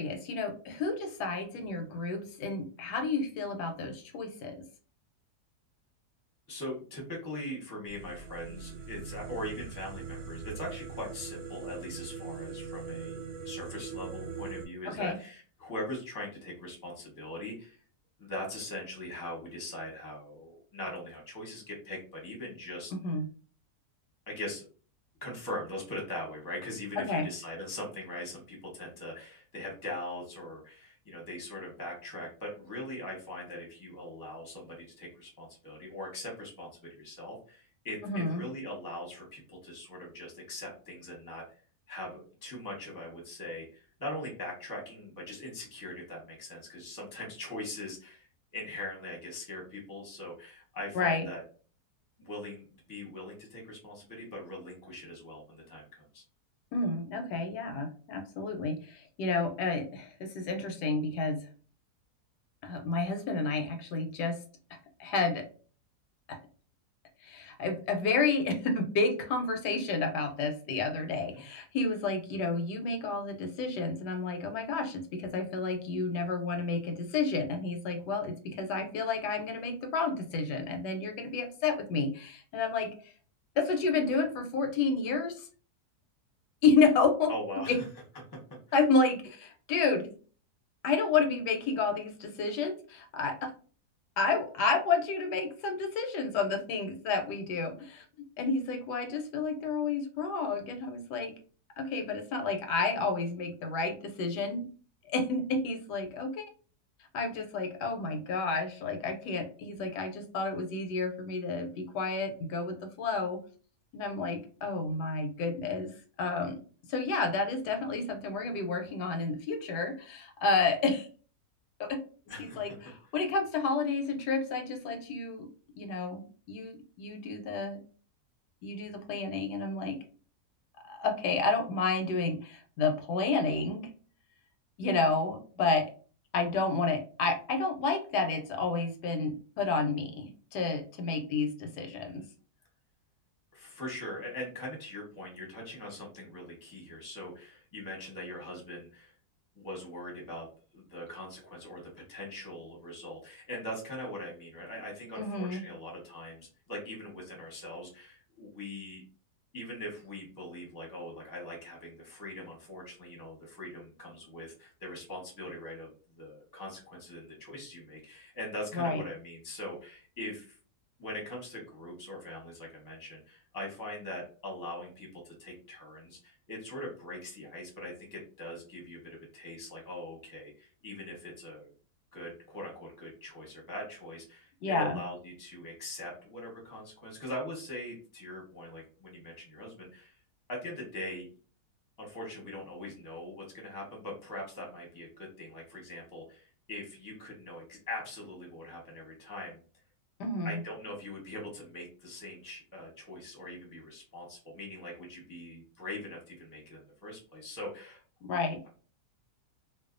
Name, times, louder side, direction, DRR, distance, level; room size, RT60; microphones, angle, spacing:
voice 1, 0.0-4.6 14.9-15.2 23.0-23.2 27.0-27.3 38.0-38.4 50.9-51.3 56.7-61.5 62.6-64.4 64.7-65.5 66.3-66.4 67.2-83.1 83.6-85.5 86.6-87.3 87.7-87.8 88.7-90.1 90.8-93.5 94.2-98.1 98.4-101.3 101.8-104.7 105.1-106.4 107.1-113.4 113.9-115.9 116.2-116.6 116.9-121.1 121.8-122.0 122.4-125.5 125.8-127.8 128.6-130.0 130.8-133.9 134.8-135.9 136.3-142.2 155.2-155.6 168.7-169.0 184.6-185.0 200.2-200.6 208.2-208.6, left 4 dB, 80° left, 5 dB, 1.1 m, -30 dB
voice 2, 6.5-17.8 18.2-22.9 24.3-24.6 25.2-41.4 41.9-48.3 48.5-51.4 52.2-56.2 71.2-71.4 87.3-87.8 88.3-88.4 122.3-122.8 142.1-142.3 143.5-149.1 149.6-150.5 150.7-159.0 159.5-170.6 171.0-181.7 182.1-190.2 190.5-191.3 192.0-199.6 200.4-208.0, left 1 dB, 15° left, -2 dB, 0.7 m, -41 dB
sound 1, 7.9-14.7, right 6 dB, 65° right, 0.8 m, -41 dB
2.6 x 2.2 x 2.4 m, 0.40 s
omnidirectional pair, 1.7 m